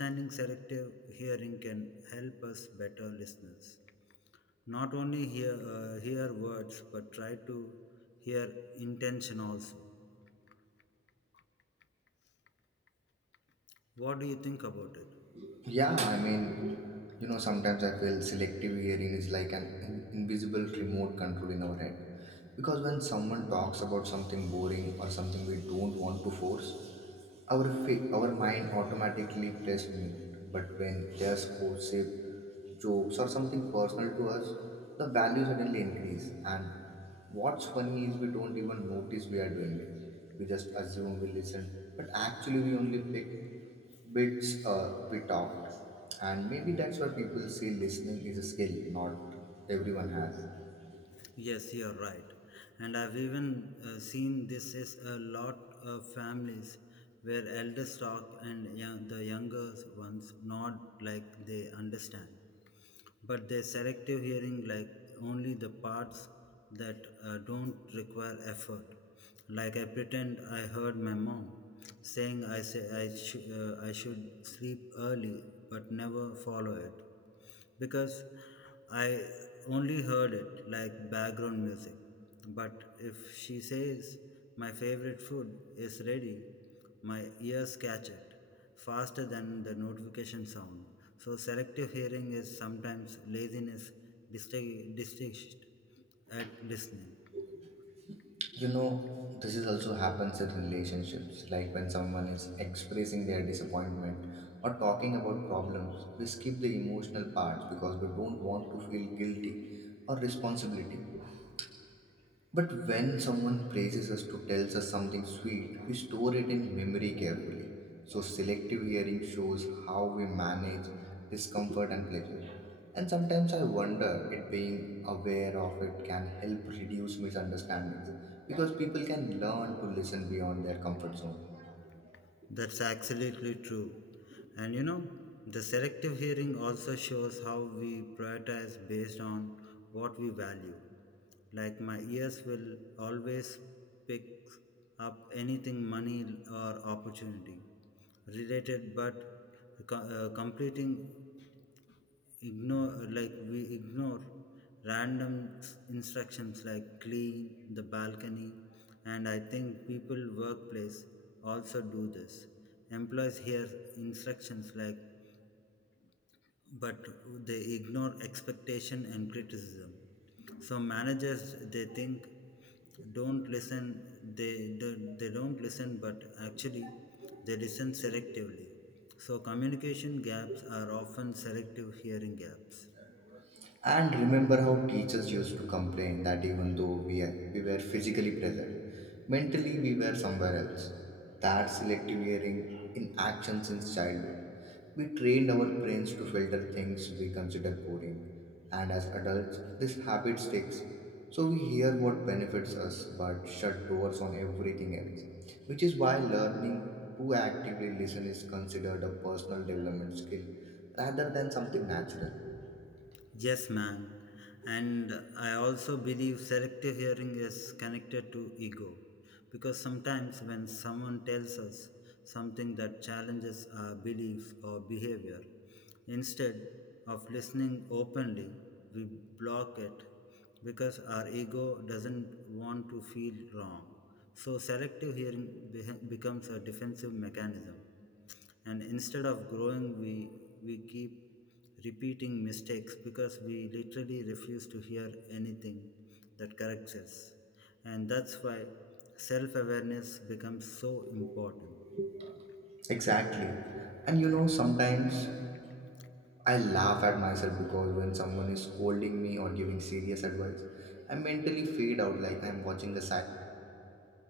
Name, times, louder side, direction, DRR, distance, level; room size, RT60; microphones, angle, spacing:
voice 1, 0.0-3.7 4.7-7.7 8.3-9.8 14.0-15.1 51.1-62.4 62.8-62.9 63.2-66.3 66.7-68.8 69.2-71.5 71.8-75.4 75.7-76.9 77.5-79.4 79.6-82.0 82.4-84.2 84.6-86.5 87.0-88.2 88.8-90.9 91.2-93.9 94.3-95.5 96.3-97.1 132.5-134.0 134.3-135.2 135.5-140.8 141.5-143.6 144.1-144.6 145.0-147.6 148.3-149.2 149.9-151.1 152.4-154.3 154.8-158.6 159.0-161.0 161.4-162.4 162.9-165.0 166.7-170.0 170.4-172.3 172.6-176.9 177.4-178.7 179.2-182.9 203.1-203.6 213.3-214.1 214.4-219.0 219.3-221.9 222.3-225.4 225.7-226.7 227.1-228.6 228.9-229.9 230.6-233.9 234.4-237.8 238.3-238.4 238.6-241.1 241.8-245.9 246.4-247.3 247.6-248.7 249.2-251.8, left 3 dB, 70° left, 14 dB, 0.9 m, -38 dB
voice 2, 15.3-27.1 27.5-32.2 32.8-34.5 35.0-36.7 37.3-39.9 40.4-41.7 42.0-43.3 44.0-45.6 46.1-49.2 49.7-50.4 50.9-51.0 96.4-96.5 97.3-97.7 98.1-99.0 99.3-109.6 110.1-111.7 112.5-117.7 118.1-120.9 121.3-122.7 122.9-128.2 128.5-131.8 132.1-132.2 134.3-134.4 176.6-176.8 177.3-177.4 180.5-180.6 182.9-190.9 191.4-198.2 198.7-200.8 201.3-205.1 205.5-206.8 207.2-210.5 210.9-212.8 214.6-214.7 251.0-251.4 251.8-252.5 252.8-255.4 256.4-263.2, right 1 dB, 35° right, 6 dB, 1.6 m, -34 dB
25.0 x 21.5 x 8.2 m, 2.9 s
head